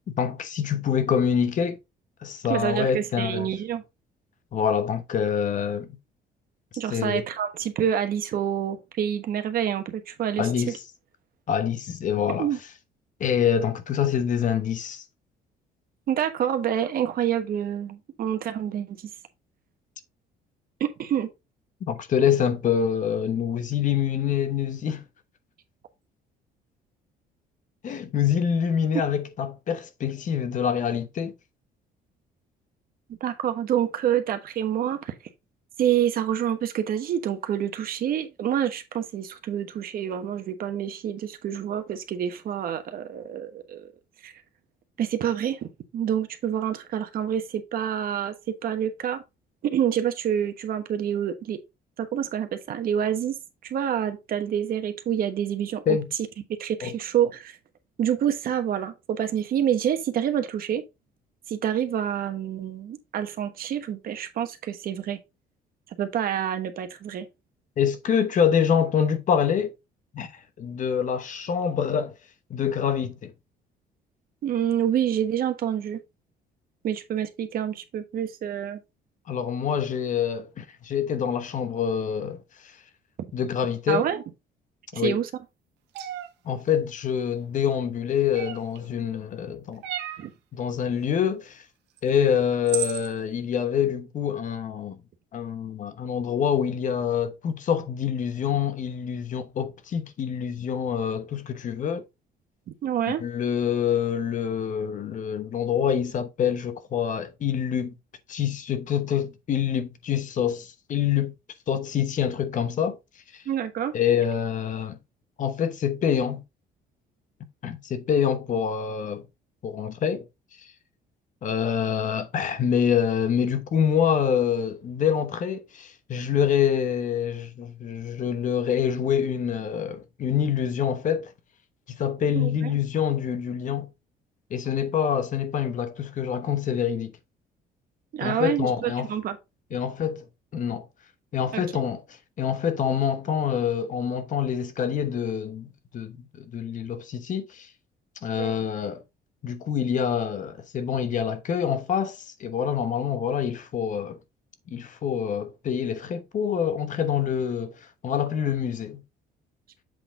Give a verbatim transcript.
Donc, si tu pouvais communiquer, Mais ça ça veut dire aurait que été c'est un... une illusion. Voilà, donc euh, Genre, ça va c'est être un petit peu Alice au pays de merveille, un peu, tu vois, le style. Alice, Alice, et voilà. Et euh, donc, tout ça, c'est des indices. D'accord, ben, incroyable euh, en termes d'indices. Donc, je te laisse un peu euh, nous illuminer, nous, i- nous illuminer avec ta perspective de la réalité. D'accord, donc euh, d'après moi, c'est ça rejoint un peu ce que tu as dit. Donc euh, le toucher, moi je pense que c'est surtout le toucher. Vraiment, je vais pas me méfier de ce que je vois parce que des fois, euh, ben, c'est pas vrai. Donc tu peux voir un truc alors qu'en vrai, c'est pas, c'est pas le cas. Je sais pas si tu, tu vois un peu les, les... Enfin, comment est-ce qu'on appelle ça? Les oasis. Tu vois, dans le désert et tout, il y a des illusions Ok. optiques, il fait très très Ok. chaud. Du coup, ça, voilà, faut pas se méfier. Mais déjà, si tu arrives à le toucher, si tu arrives à, hum, à le sentir, ben, je pense que c'est vrai. Ça peut pas ne pas être vrai. Est-ce que tu as déjà entendu parler de la chambre de gravité? Hum, oui, j'ai déjà entendu. Mais tu peux m'expliquer un petit peu plus. euh, Alors, moi, j'ai euh, j'ai été dans la chambre euh, de Ah gravité. ouais? C'est où Oui. ça? En fait, je déambulais euh, dans une, euh, dans, dans un lieu et euh, il y avait du coup un, un, un endroit où il y a toutes sortes d'illusions, illusions optiques, illusions, euh, tout ce que tu veux. Ouais. Le, le, le- l'endroit, il s'appelle, je crois, Illuptis, Illuptisos, Illuptos City, un truc comme ça. D'accord. Et euh, en fait, c'est payant. C'est payant pour, euh, pour entrer. Euh, mais, euh, mais du coup, moi, euh, dès l'entrée, je leur ai, je, je leur ai joué une, euh, une illusion, en fait, qui s'appelle Ouais. l'illusion du, du lion. Et ce n'est pas, ce n'est pas une blague. Tout ce que je raconte, c'est véridique. Et en Ah fait, ouais? Du on, coup, et en, tu mens pas. et en fait, non. Et en fait, Ok. on, et en fait, en montant, euh, en montant les escaliers de, de, de, de l'île of City, euh, du coup, il y a, c'est bon, il y a l'accueil en face. Et voilà, normalement, voilà, il faut, euh, il faut euh, payer les frais pour euh, entrer dans le, on va l'appeler le musée.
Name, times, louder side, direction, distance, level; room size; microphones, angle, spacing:
voice 1, 0.2-1.8 2.2-3.5 4.5-5.9 6.9-7.2 10.4-10.8 11.5-12.5 13.2-15.0 21.9-25.0 27.8-31.3 55.9-56.1 56.8-56.9 67.8-69.7 70.1-70.3 70.6-72.1 72.5-73.3 79.3-82.7 83.3-84.1 84.9-85.2 86.4-89.8 90.5-91.6 92.0-95.0 95.3-102.0 103.2-108.0 108.3-111.3 111.7-113.0 113.3-113.4 113.9-115.0 115.4-116.4 117.6-119.3 119.6-120.2 121.4-131.3 132.0-133.9 134.5-137.1 138.2-139.1 139.7-140.3 140.5-140.9 141.3-145.7 145.9-147.7 148.2-149.0 149.4-154.2 154.7-159.0, left 8 dB, 50° left, 1.0 m, -26 dB
voice 2, 2.5-3.8 6.8-10.5 12.4-12.6 16.1-19.0 20.8-21.3 33.2-35.1 35.8-43.9 44.2-44.3 45.0-45.7 45.9-49.2 49.6-51.6 52.0-53.3 53.6-56.0 56.6-57.6 58.0-60.8 61.5-65.2 66.0-67.3 74.4-76.0 76.8-78.8 83.9-84.2 84.9-85.3 90.2-90.3 102.8-103.2 113.5-113.9 132.3-132.8 138.1-139.4 141.5-141.6 148.4-148.5, right 9 dB, 60° right, 1.2 m, -27 dB
sound 1, 85.9-86.3 88.3-88.8 89.8-90.3 92.0-92.1 92.7-93.1, right 11 dB, 85° right, 1.2 m, -32 dB
7.7 x 4.1 x 3.6 m
cardioid pair, 110°, 17 cm